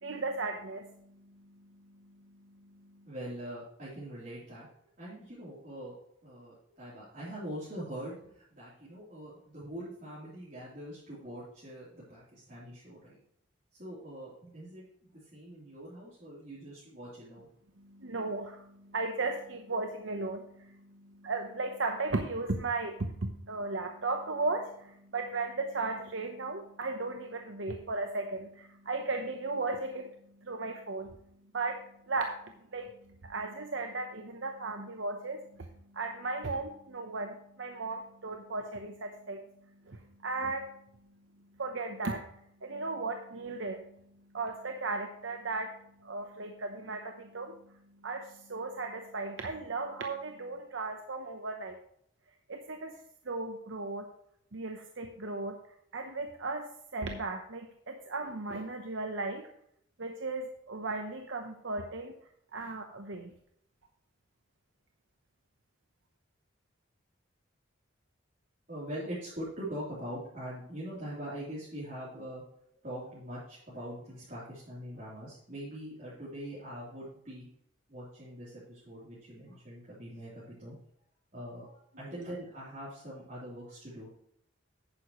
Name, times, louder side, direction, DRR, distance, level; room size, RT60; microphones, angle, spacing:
voice 1, 0.0-0.9 17.8-30.1 30.4-31.2 31.5-32.4 32.7-32.9 33.2-35.7 35.9-39.5 39.9-40.7 41.6-43.9 44.3-47.6 48.0-51.8 52.5-54.1 54.5-55.6 55.9-59.5 60.0-62.2 62.5-63.3, right 3 dB, 70° right, 4 dB, 0.9 m, -36 dB
voice 2, 3.0-4.7 5.0-5.9 6.2-13.2 13.8-14.8 15.3-17.5 68.7-72.4 72.8-77.5 77.9-80.7 81.3-84.1, right 1 dB, 40° right, -10 dB, 3.4 m, -43 dB
10.5 x 9.7 x 3.1 m, 0.71 s
head